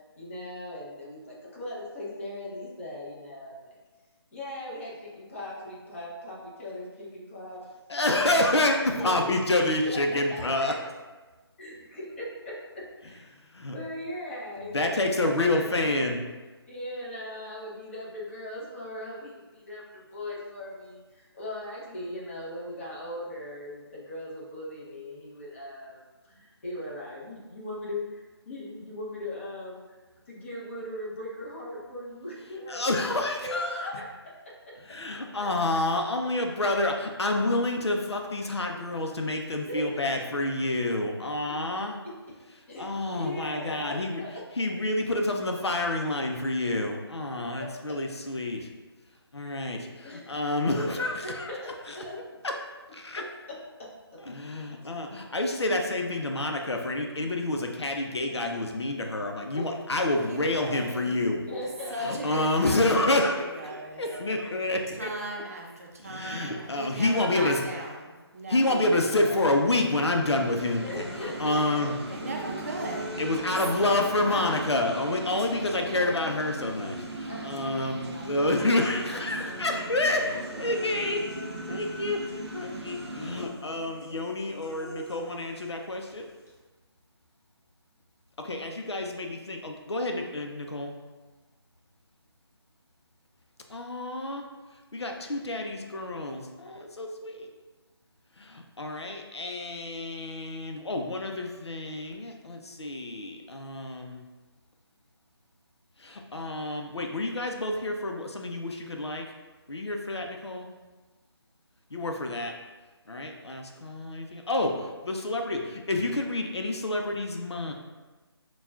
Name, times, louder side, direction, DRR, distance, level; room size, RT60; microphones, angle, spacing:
voice 1, 0.2-3.7 4.3-7.7 8.3-8.6 8.9-9.3 9.8-10.8 11.6-13.3 13.7-16.0 16.7-30.0 30.3-32.9 33.4-34.8 35.4-35.5 39.7-40.0 41.5-41.6 42.0-42.2 42.7-44.4 47.3-48.0 50.0-50.4 50.7-50.9 51.2-52.4 53.2-54.2 54.8-54.9 59.5-59.7 61.5-62.9 63.6-64.4 68.6-68.8 69.1-69.4 70.8-72.2 77.3-77.8 79.1-79.5, left 1 dB, 30° left, -5 dB, 0.8 m, -39 dB
voice 2, 7.9-10.7 13.5-13.7 14.7-16.2 32.7-33.9 34.9-42.0 42.8-44.2 44.6-48.7 49.3-51.5 51.9-52.0 52.4-52.6 52.9-53.2 54.3-61.4 62.0-63.5 64.0-65.1 66.0-67.6 68.5-71.9 73.2-81.2 81.7-82.2 82.5-86.3 88.4-90.9 93.7-94.4 94.9-97.5 98.4-104.2 106.0-109.2 109.7-110.7 111.9-112.5 113.1-117.7, left 2 dB, 90° left, 3 dB, 0.6 m, -28 dB
voice 3, 60.3-61.2 61.5-64.1 64.9-68.9 71.3-71.6 72.1-74.6 75.5-76.2 77.6-79.2 80.5-80.9 81.2-81.6, right 2 dB, 35° right, -1 dB, 0.5 m, -39 dB
sound 1, 70.1-83.5, right 2 dB, 90° right, 0.6 m, -40 dB
sound 2, 70.6-77.7 78.0-86.6, left 1 dB, 45° left, 1.3 m, -44 dB
5.8 x 2.3 x 2.3 m, 1.2 s
figure-of-eight pair, 160°, 14 cm